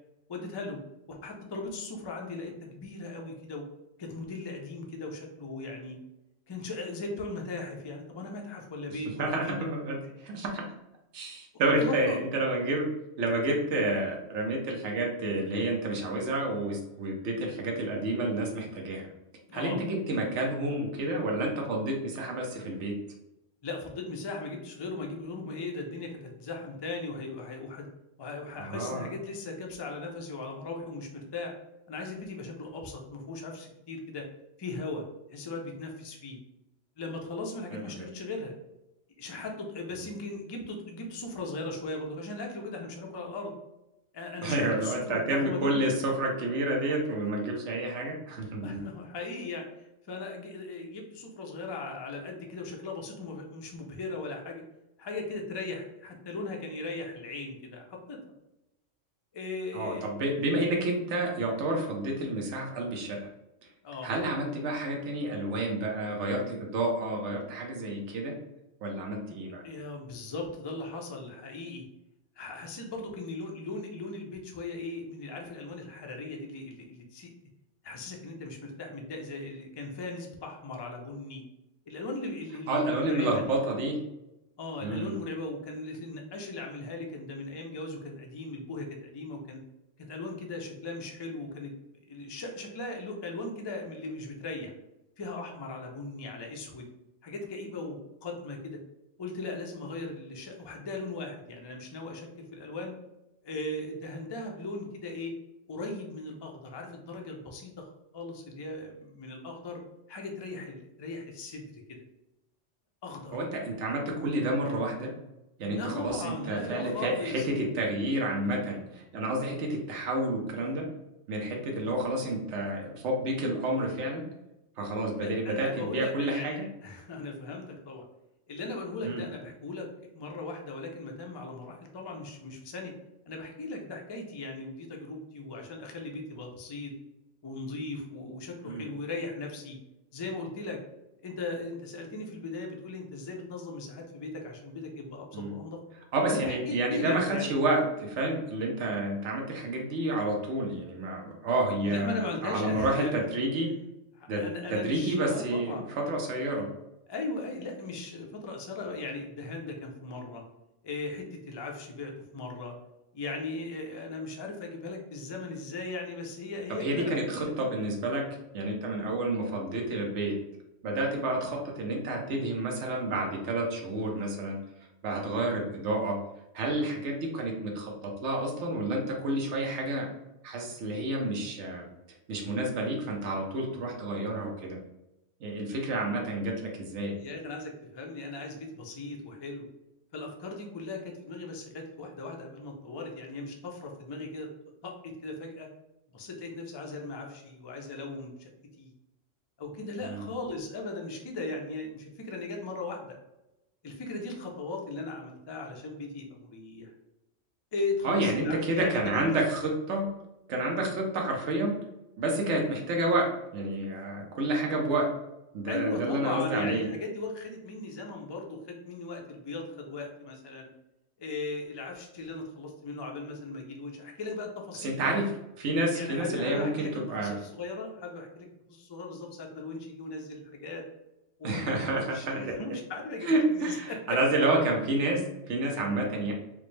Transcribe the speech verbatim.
وديتها له، وحتى ترابيزة السفرة عندي لقيتها كبيرة أوي كده، وكانت موديل قديم كده وشكله يعني كان ش زي بتوع المتاحف يعني، طب أنا متحف والّا بيت والّا إيه؟ طب قُلت أنت آه، أنت لمّا جيب لمّا جيت رميت الحاجات اللي هي أنت مش عاوزها وس وادّيت الحاجات القديمة لناس محتاجاها، هل أنت آه. جِبت مكانهم وكده والّا أنت فضّيت مساحة بس في البيت؟ لأ فضّيت مساحة ما جِبتش غيرهم، هاجيب غيرهم إيه، ده الدنيا كانت هتتزحّم تاني وهي وهي وح وه وهاحس إن آه، حاجات لسه كابسة على نَفَسي وعلى مراوحي ومش مرتاح، أنا عايز البيت يبقى شكله أبسط، ما فيهوش عفش كتير كده، فيه هوا، تحس الواحد بيتنفّس فيه. لمّا اتخلّصت من الحاجات ما فهمتك. اشتريتش غيرها، شحّتّ ط بس يمكن جِبت ط جِبت سُفرة صغيرة شوية برضه عشان الأكل وكده إحنا مش هناكل على الأرض، أ أنا أيوه، شِلت اللي هو أنت السُفرة هترمي الضخمة كل دي السفرة الكبيرة ديّة وما تجيبش أي حاجة؟ حقيقي يعني، فأنا ج جِبت سُفرة صغيرة ع على القد كده وشكلها بسيط ومب مش مُبهرة ولا حاجة، حاجة كده تريّح، حتى لونها كان يريّح العين كده، حطيتها. آه، آآ طب ب بما إنّك أنت يعتبر فضّيت المساحة في قلب الشقة، آه. هل عملت بقى حاجة تاني ألوان بقى، غيّرت الإضاءة، غيّرت حاجة زي كده والّا عملت إيه بقى؟ يا بالضبط، ده اللي حصل حقيقي. ح حسّيت برضُك إن لون لون لون البيت شوية إيه، من عارف الألوان الحرارية دي اللي اللي اللي تس تحسّسك إن أنت مش مرتاح متضايق زي كان فيها نسبة أحمر على بُني، الألوان اللي ال ال آه، الألوان المُرعبة دي. الملخبطة دي، آه، الألوان إمم، المُرعبة وكان ال النقّاش اللي عاملها لي كان ده من أيام جوازي وكان قديم، البوهية كانت قديمة وكان كانت ألوان كده شكلها مش حلو وكانت الشقة شكلها ل ألوان كده من اللي مش بتريّح، فيها أحمر، على بُني، على أسود، حاجات كئيبة وقاتمة كده. قُلت لأ، لازم أغيّر الشقة وهادّيها لون واحد، يعني أنا مش ناوي أشكِّل في الألوان، آآ دهنتها بلون كده إيه، قريّب من الأخضر، عارف الدرجة البسيطة خالص اللي هي من الأخضر، حاجة تريّح ال تريّح الصدر كده، هو أخضر. أنت أنت عملت كل ده مرّة واحدة؟ يعني أنت لأ خلاص طبعًا، أنت لا، لأ فعلًا ف خالص. حتّة التغيير عامةً، أنا قصدي حتّة التحوّل والكلام ده، من حتّة اللي هو خلاص أنت اتفاض بيك الأمر فعلًا، فخلاص ب بد أنا بدأت باقول تبيع لك كل يعني حاجة؟ أنا فهمتك طبعًا. اللي أنا باقوله لك ده إمم، أنا باحكيه لك مرّة واحدة ولكن ما تَم على مراحل طبعًا مش مش في ثانية. أنا باحكي لك ده حكايتي يعني ودي تجربتي وعشان أخلّي بيتي يبقى بسيط ونضيف و وشكله حلو إمم، ويريّح نَفْسي. زي ما قُلت لك أنت أنت سألتني في البداية بتقول لي: "أنت إزاي بتنظّم مساحات في بيتك عشان بيتك يبقى أبسط إمم. وأنضف؟" آه، بس أنا يعني باحكي يعني باحكي ده ما لك خدش يعني. وقت فاهم، اللي أنت أنت عملت الحاجات دي على طول يعني ما آه، هي لأ ما أنا ما عملتهاش على مراحل تدريجي د أنا أنا تدريجي مش آه بس طبعًا. فترة قصيّرة. أيوه، أي لأ مش فترة قصيرة يعني الدهان ده كان في مرّة، آآ حتّة العفش بِعته في مرّة، يعني آآ أنا مش عارف أجيبها لك في الزمن إزاي يعني، بس هي طب هي هي دي كده كانت بتتكلم. خطة بالنسبة لك؟ يعني أنت من أول ما فضّيت البيت، بدأت بقى تخطط إن أنت هتدهن مثلًا بعد ثلاث شهور مثلًا، بقى هتغيّر الإضاءة، هل الحاجات دي كانت متخطط لها أصلًا والّا أنت كل شوية حاجة حاسس اللي هي مش مش مناسبة ليك، فأنت على طول تروح تغيّرها وكده؟ آآ الفكرة عامةً جات لك إزاي؟ يا أخي أنا عايزك تفهمني، أنا عايز بيتي بسيط وحلو، فالأفكار دي كلّها كانت في دماغي بس خدت واحدة، واحدة عقبال ما اتطوّرت، يعني هي مش طفرة في دماغي كده ط طقِّت كده فجأة، بصّيت لقيت نفسي عايز أرمي عفشي وعايز ألوّن شقتي أو كده، لأ إمم، خالص أبدًا مش كده، يعني هي مش الفكرة إن جات مرّة واحدة. الفكرة دي الخطوات اللي أنا عملتها علشان بيتي يبقى مريح، آآ آه، تخلّصت يعني أنت العفش كده يعني كان كان عندك عندي خطة كان عندك خطة حرفيًا، بس كانت محتاجة وقت، يعني آه، كل حاجة بوقت، ده أيوه ده اللي أنا طبعًا، قصدي يعني عليه. الحاجات دي واخ خدت منّي زمن برضه، خدت منّي وقت، البياض خَد وقت مثلًا، آآ العفش اللي أنا اتخلّصت منّه عقبال مثلًا ما ييجي الوِش، أحكي لك بقى بس التفاصيل أنت عارف بالضبط، في ناس في يعني ناس ح اللي هي حابب أحكي ممكن لك التفاصيل تبقى الصغيّرة، حابب أحكي لك التفاصيل الصغيّرة بالضبط ساعة ما الوِنش جِه ونزّل الحاجات ورُحت جايب الوِش مش عارف أجيبها لك إزاي. أنا قصدي اللي هو كان في ناس في ناس عامةً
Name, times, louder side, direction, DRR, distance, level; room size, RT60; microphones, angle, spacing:
voice 1, 0.3-0.8 1.1-3.6 4.0-6.0 6.5-9.5 11.8-12.2 19.5-19.8 23.6-27.9 28.2-31.5 31.9-34.3 34.6-35.0 35.3-36.4 37.0-38.5 39.2-43.5 44.1-45.8 48.6-54.6 55.0-58.2 59.3-60.1 63.8-64.1 69.3-69.4 69.6-71.8 72.4-77.3 77.8-81.4 81.9-83.6 84.6-89.6 90.0-91.7 92.1-94.7 95.2-96.9 97.2-98.8 99.2-102.9 103.4-105.3 105.7-107.7 108.1-109.8 110.1-112.0 113.0-113.4 115.7-117.5 125.2-128.0 128.5-129.9 130.1-132.9 133.3-136.9 137.4-139.8 140.1-140.8 141.2-145.8 146.3-147.5 151.8-153.1 154.1-155.8 157.1-160.4 160.8-162.8 163.1-167.5 187.2-189.7 190.1-194.5 194.8-195.7 196.1-198.5 198.8-198.9 199.6-203.2 203.8-206.9 207.7-209.4 215.7-220.7 221.2-225.0 225.7-230.8 231.4-234.2, left 3 dB, 35° left, 1 dB, 0.4 m, -38 dB
voice 2, 8.9-10.6 11.1-12.9 13.2-19.1 19.5-22.9 28.6-29.1 37.7-38.1 44.4-48.8 59.7-63.2 64.0-68.3 68.8-69.6 82.7-84.0 84.8-85.2 113.3-115.1 115.6-120.8 121.3-124.2 124.8-126.7 129.0-129.2 138.6-138.8 145.3-145.6 146.1-153.7 154.3-154.4 154.7-156.7 166.8-168.2 168.5-170.3 170.8-174.6 175.0-176.2 176.5-180.1 180.4-181.9 182.3-184.8 185.4-187.2 200.0-200.3 208.0-210.1 210.5-211.8 212.2-215.1 215.5-216.9 224.8-225.3 225.6-227.4 231.4-232.7 233.2-236.3, right 1 dB, 70° right, 0 dB, 1.1 m, -30 dB
4.8 x 2.0 x 3.2 m, 0.90 s
omnidirectional pair, 1.2 m